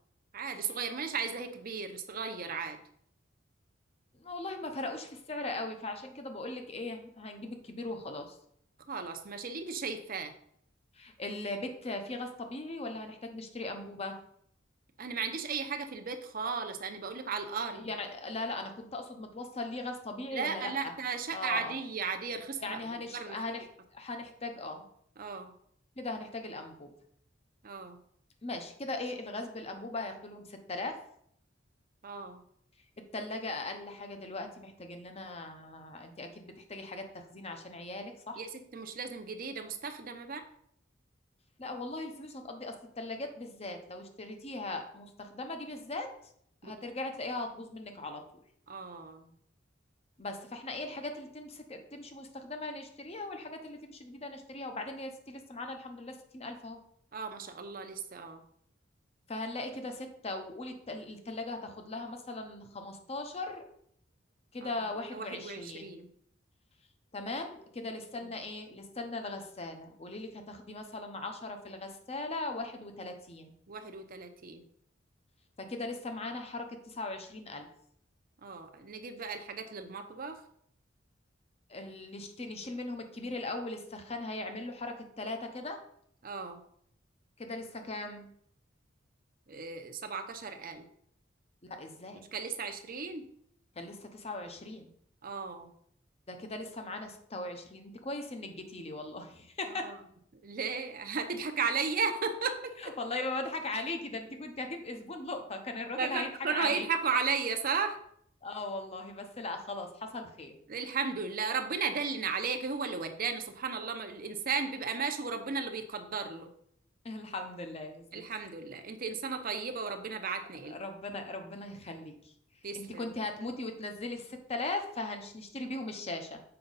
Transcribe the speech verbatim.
عادي صغير، مانيش عايزاه كبير، صغير عادي. والله ما فرقوش في السعر قوي، فعشان كده بقول لك ايه، هنجيب الكبير وخلاص. خلاص ماشي اللي انت شايفاه. البيت فيه غاز طبيعي ولا هنحتاج نشتري انبوبة؟ انا ما عنديش اي حاجه في البيت خالص، انا بقول لك على الارض. يعني لا لا، انا كنت اقصد متوصل ليه غاز طبيعي ولا لا لا. لا شقه اه. عاديه عاديه رخيصه، يعني هنش... هنح... هنحتاج اه. اه. كده هنحتاج الانبوبة. اه. ماشي كده، ايه الغاز بالانبوبة هياخد لهم ستة آلاف. اه. التلاجة اقل حاجة دلوقتي محتاجين لنا، انت اكيد بتحتاجي حاجات تخزين عشان عيالك يا صح؟ ست مش لازم جديده، مستخدمه بقى. لا والله الفلوس هتقضي، اصل التلاجات بالذات لو اشتريتيها مستخدمة دي بالذات هترجعي تلاقيها هتبوظ منك على طول. اه. بس فاحنا ايه الحاجات اللي تمسك تمشي مستخدمة نشتريها، والحاجات اللي تمشي جديدة نشتريها، وبعدين يا ستي لسه معانا الحمد لله ستين ألف اهو. اه ما شاء الله لسه اه. فهنلاقي كده ستة، وقولي الت- التلاجة هتاخد لها مثلا خمستاشر، كده اه واحد وعشرين. واحد وعشرين. تمام كده، لسه ايه، لسه الغسالة، قولي لك هتاخدي مثلا عشرة في الغسالة، واحد وتلاتين. واحد وثلاثين. فكده لسه معانا حركة تسعة وعشرين ألف. اه نجيب بقى الحاجات للمطبخ. ال- نشت- نشيل منهم الكبير الأول، السخان هيعمل له حركة تلاتة كده. اه. كده لسه كام؟ إيه، سبعتاشر ألف. لا مش ازاي؟ كان لسه عشرين؟ كان لسه تسعة وعشرين. اه. ده كده لسه معانا ستة وعشرين. انت كويس انك جيتي لي والله. اه ليه هتضحك عليا؟ والله ما بضحك عليكي، ده انت كنت هتبقي زبون لقطة، كان ده الراجل كان- هيضحك كانوا هيضحكوا عليكي. عليا صح؟ اه والله، بس لا خلاص حصل خير. الحمد لله ربنا دلنا عليك، هو اللي ودانا سبحان الله، ما الإنسان بيبقى ماشي وربنا اللي بيقدر له. الحمد لله يا الحمد ستي. لله انت إنسانة طيبة وربنا بعتني لك. ربنا ربنا يخليكي. انت كنت تسلم. هتموتي وتنزلي الست آلاف فهنشتري بيهم الشاشة.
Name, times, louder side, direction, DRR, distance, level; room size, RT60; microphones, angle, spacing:
voice 1, 0.3-2.8 8.9-10.3 15.0-17.9 20.3-23.5 25.2-25.5 27.6-28.0 32.0-32.4 38.4-40.4 46.6-46.7 48.7-49.3 57.1-58.4 64.6-64.8 65.1-66.1 68.2-68.3 73.7-74.7 78.4-80.4 86.2-86.6 89.5-90.9 92.3-93.3 95.2-95.7 99.8-99.9 100.3-102.9 106.0-108.0 110.7-116.5 118.1-120.8 122.6-123.1, right 5 dB, 50° right, 7 dB, 0.8 m, -35 dB
voice 2, 4.1-8.4 11.0-14.2 17.7-20.9 21.3-21.7 22.6-23.7 23.9-24.9 26.0-26.9 28.4-31.0 33.1-38.4 41.6-46.1 46.6-48.2 50.2-56.8 59.3-63.6 64.5-66.0 67.1-73.5 75.6-77.7 81.7-85.8 87.4-88.3 91.6-92.3 93.8-94.9 96.3-99.9 102.8-106.8 108.4-110.5 117.0-118.3 120.7-122.3 122.7-126.4, left 2 dB, 35° left, 5 dB, 0.9 m, -39 dB
6.7 x 4.9 x 4.1 m, 0.67 s
head